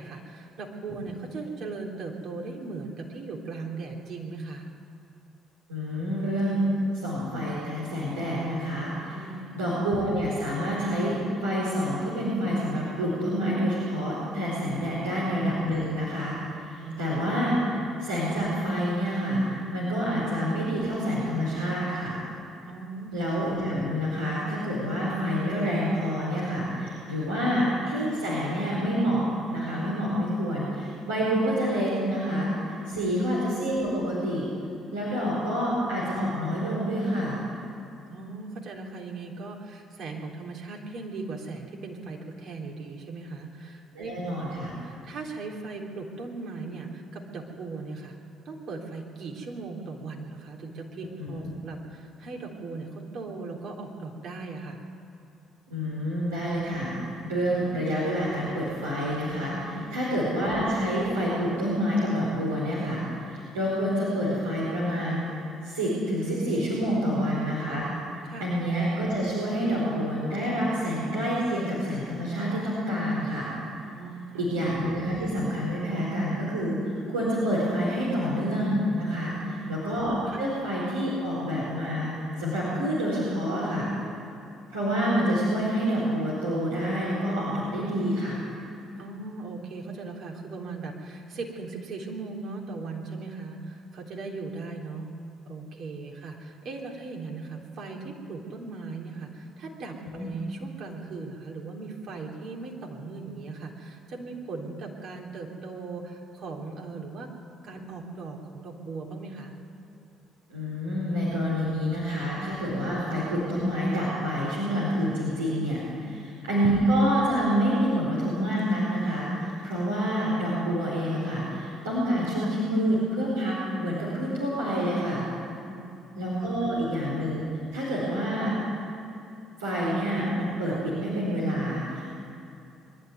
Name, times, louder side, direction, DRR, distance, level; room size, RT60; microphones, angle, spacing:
voice 1, 0.0-4.7 9.1-9.6 14.8-15.0 16.8-17.0 22.6-23.3 27.2-27.3 32.7-33.0 38.1-44.1 44.8-48.2 48.5-54.8 59.7-60.0 66.8-67.4 68.2-68.5 73.9-74.5 79.2-79.8 80.3-80.4 89.0-95.1 95.5-107.3 107.6-109.5 112.8-112.9 115.9-116.2 122.4-122.5 125.6-125.9 126.4-126.7 130.6-130.8, right 3 dB, 60° right, 0 dB, 3.8 m, -38 dB
voice 2, 5.7-6.7 6.9-9.2 9.5-16.4 16.7-17.6 18.0-19.4 19.7-22.2 23.1-32.5 33.0-34.5 34.9-37.4 43.9-44.7 51.2-51.5 55.7-56.9 57.2-63.0 63.3-65.2 65.6-67.9 68.4-73.5 74.3-79.3 79.7-82.1 82.4-83.9 84.7-88.4 100.1-100.3 110.5-125.2 126.2-127.4 127.7-128.5 129.6-132.1, equal, 90° right, -7 dB, 4.6 m, -27 dB
22.5 x 12.5 x 9.5 m, 2.7 s
hypercardioid pair, 55°, 0 cm